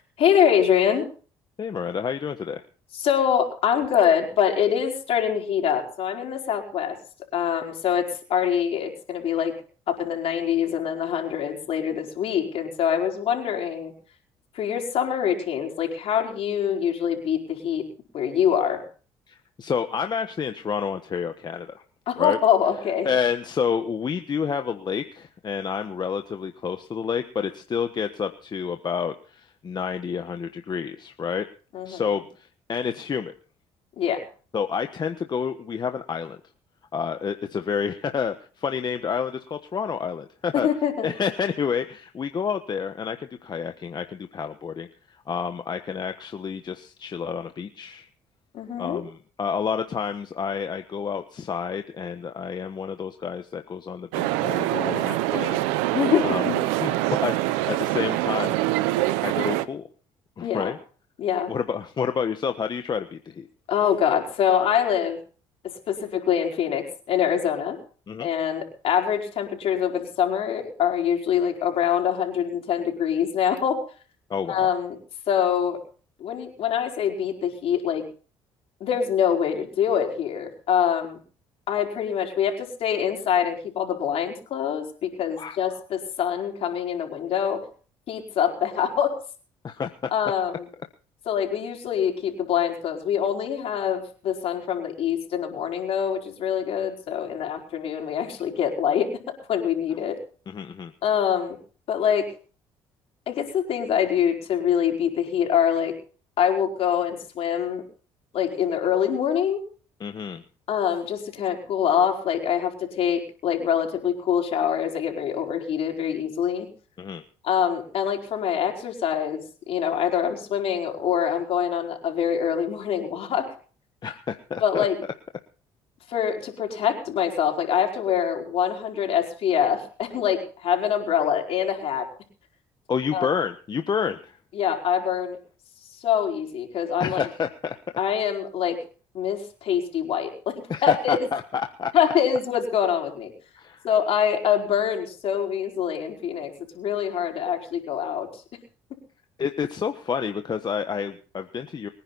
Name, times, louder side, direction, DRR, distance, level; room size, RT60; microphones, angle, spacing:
voice 1, 0.2-1.0 2.9-7.0 7.3-9.5 9.9-13.9 14.5-17.8 18.1-18.8 22.1-23.1 31.7-32.0 34.0-34.2 40.6-41.1 48.5-49.0 55.9-56.6 60.4-60.7 61.2-61.5 63.7-65.2 65.9-67.8 68.2-73.8 74.5-75.0 75.3-75.8 76.2-78.0 78.8-81.2 81.7-87.6 88.1-89.1 90.1-90.7 91.3-99.1 99.5-100.2 101.0-101.6 101.9-102.3 103.3-105.9 106.4-107.8 108.3-109.6 110.7-116.7 117.4-119.4 119.7-123.5 124.6-125.0 126.1-132.1 133.1-133.3 134.5-135.4 136.0-137.3 138.0-138.8 139.1-141.2 141.9-143.3 143.8-148.3, left 8 dB, 65° left, 2 dB, 4.7 m, -24 dB
voice 2, 1.6-2.6 19.3-21.8 22.2-22.4 23.0-31.5 31.9-33.3 34.5-36.4 36.9-40.7 41.0-44.9 45.3-48.1 48.8-55.6 56.2-56.5 56.8-58.5 59.2-59.9 60.4-60.8 61.5-63.5 68.1-68.3 74.3-74.7 85.4-85.6 89.6-89.9 100.5-100.9 110.0-110.4 117.0-117.2 124.0-124.8 132.9-134.4 137.0-137.7 140.7-141.9 143.6-143.9 149.4-151.9, left 6 dB, 40° left, 7 dB, 1.2 m, -29 dB
sound 1, 54.1-59.7, right 16 dB, 90° right, 0.8 m, -24 dB
24.0 x 10.0 x 4.1 m, 0.40 s
supercardioid pair, 70°, 11 cm